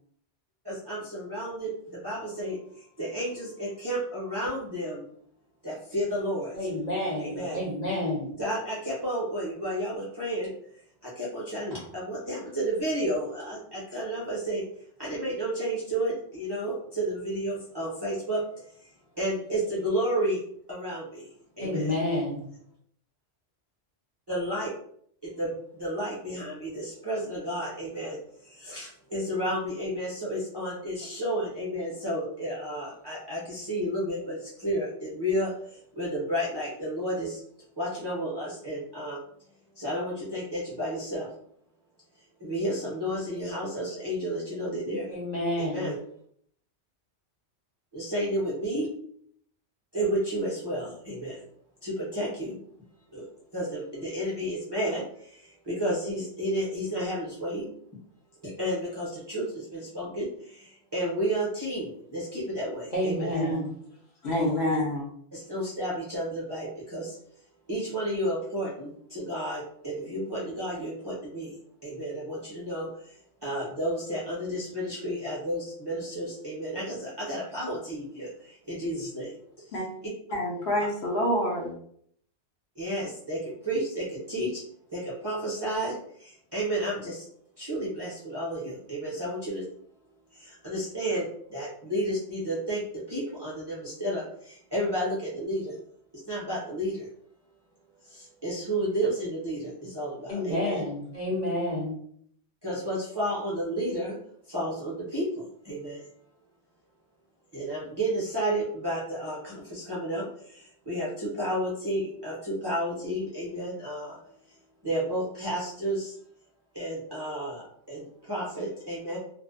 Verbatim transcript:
Because I'm surrounded, the Bible says, the angels encamp around them that fear the Lord. Amen. Amen. Amen. So I, I kept on, while y'all was praying, I kept on trying to, uh, what happened to the video? Uh, I cut it up, I said, I didn't make no change to it, you know, to the video on Facebook. And it's the glory around me. Amen. Amen. The light, the, the light behind me, this presence of God, amen, is around me, amen. So it's on, it's showing, amen. So uh, I, I can see a little bit, but it's clear. It's real, with the bright light. The Lord is watching over us. And um, so I don't want you to think that you're by yourself. If you hear some noise in your house, that's an angel that you know they're there. Amen. Amen. The same thing with me. They're with you as well, amen, to protect you, because the, the enemy is mad because he's he didn't, he's not having his way, and because the truth has been spoken, and we are a team. Let's keep it that way. Amen. Amen. Amen. Let's don't stab each other in the back, because each one of you are important to God, and if you're important to God, you're important to me. Amen. I want you to know, uh, those that under this ministry, uh, those ministers, amen. I got, I got a power team here in Jesus' name. And praise the Lord. Yes, they can preach, they can teach, they can prophesy. Amen. I'm just truly blessed with all of you. Amen. So I want you to understand that leaders need to thank the people under them instead of everybody look at the leader. It's not about the leader. It's who lives in the leader. It's all about. Amen. Amen. Because what's fall on the leader falls on the people. Amen. And I'm getting excited about the uh, conference coming up. We have two power team, uh, two power team. Amen. Uh, they're both pastors and uh, and prophets. Amen.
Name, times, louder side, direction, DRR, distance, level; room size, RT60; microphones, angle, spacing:
voice 1, 0.7-1.7 2.0-2.6 3.0-5.0 5.6-6.5 7.2-7.6 8.4-10.5 11.2-14.6 15.0-18.4 19.2-20.4 20.7-21.2 21.6-21.9 24.3-24.7 25.4-25.5 25.8-28.2 28.7-34.4 34.6-35.5 36.0-37.4 37.8-39.2 39.8-41.3 42.4-45.0 45.6-46.0 47.9-48.9 49.9-51.4 51.8-52.5 53.1-53.2 53.5-55.0 55.7-57.6 58.6-59.4 59.7-60.3 60.9-61.9 62.1-63.3 65.3-67.1 67.7-71.5 71.8-72.9 73.4-78.3 78.7-79.3 82.8-83.4 83.6-84.6 84.9-86.0 86.5-87.2 87.6-89.6 90.6-91.2 91.5-92.8 93.1-94.2 94.7-95.7 96.3-97.0 98.4-100.8 102.6-104.1 104.5-105.3 105.7-106.0 107.5-110.2 110.9-114.1 114.8-116.1 116.8-117.6 117.9-118.0 118.3-119.2, right 1 dB, 25° right, -7 dB, 0.6 m, -31 dB
voice 2, 6.5-8.3 21.6-22.4 45.1-45.9 62.9-63.7 100.3-102.0, left 1 dB, 45° left, -4 dB, 0.7 m, -29 dB
voice 3, 63.3-63.7 64.2-65.1 79.7-79.8 80.3-81.8, left 1 dB, 70° left, -2 dB, 1.0 m, -27 dB
2.5 x 2.1 x 2.4 m, 0.64 s
omnidirectional pair, 1.2 m